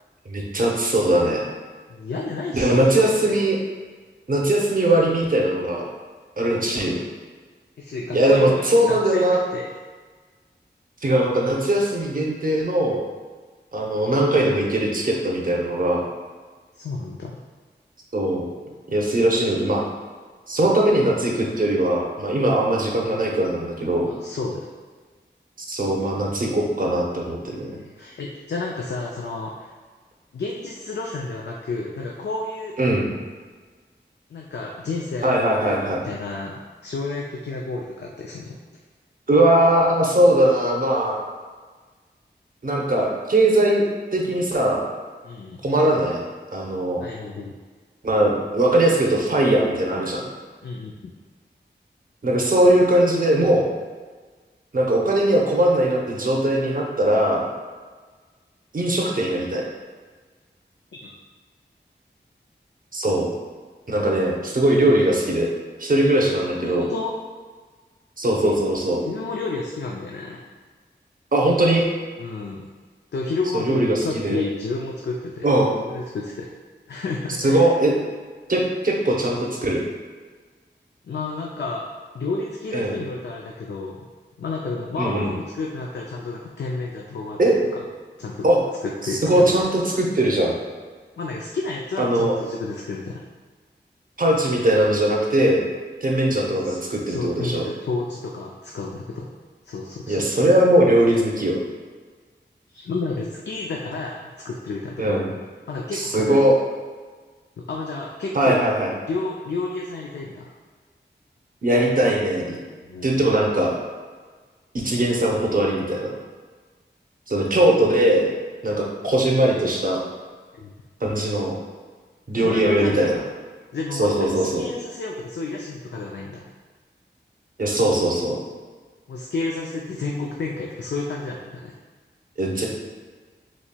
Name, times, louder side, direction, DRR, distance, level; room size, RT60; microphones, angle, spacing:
voice 1, 0.3-1.4 2.5-3.6 4.3-5.8 6.4-6.9 8.1-9.4 11.0-13.0 13.7-16.0 18.1-18.4 18.9-19.8 20.5-24.1 25.6-27.7 32.8-33.1 35.2-36.0 39.3-41.2 42.6-43.8 44.1-44.8 45.6-46.2 46.5-47.0 48.0-50.3 52.2-53.7 54.7-57.4 58.7-59.6 62.9-63.3 63.9-65.5 65.8-66.9 68.2-69.0 71.3-71.9 73.5-74.4 75.4-75.8 77.4-77.9 78.5-79.8 82.7-83.0 85.0-85.3 87.4-87.6 88.4-88.6 89.0-90.6 92.0-92.3 94.2-95.6 96.0-97.7 100.1-101.6 105.0-105.3 105.9-106.6 108.3-108.9 111.6-112.6 113.0-113.7 114.7-116.1 117.3-118.3 118.6-120.0 121.0-121.5 122.3-123.2 123.9-124.7 127.6-128.4 132.4-132.7, right 1 dB, 50° right, -1 dB, 0.7 m, -20 dB
voice 2, 1.9-3.4 6.4-6.8 7.8-9.7 16.7-17.4 24.0-24.7 26.1-26.2 27.7-29.7 30.3-32.8 34.3-38.6 45.2-45.6 47.0-47.5 50.6-50.9 60.9-61.1 66.6-67.1 68.4-68.5 69.0-70.4 72.2-72.7 73.1-75.4 75.9-76.5 76.9-77.6 81.0-81.9 82.1-84.0 84.4-87.4 88.2-88.5 88.8-89.5 91.2-93.2 96.6-96.8 97.0-99.3 99.6-100.2 102.7-105.3 105.7-106.4 107.6-108.6 109.1-110.6 112.8-113.1 120.5-120.7 122.4-123.0 123.7-126.5 129.1-131.7, left 3 dB, 65° left, -2 dB, 0.4 m, -31 dB
4.2 x 3.0 x 2.2 m, 1.4 s
cardioid pair, 40°, 19 cm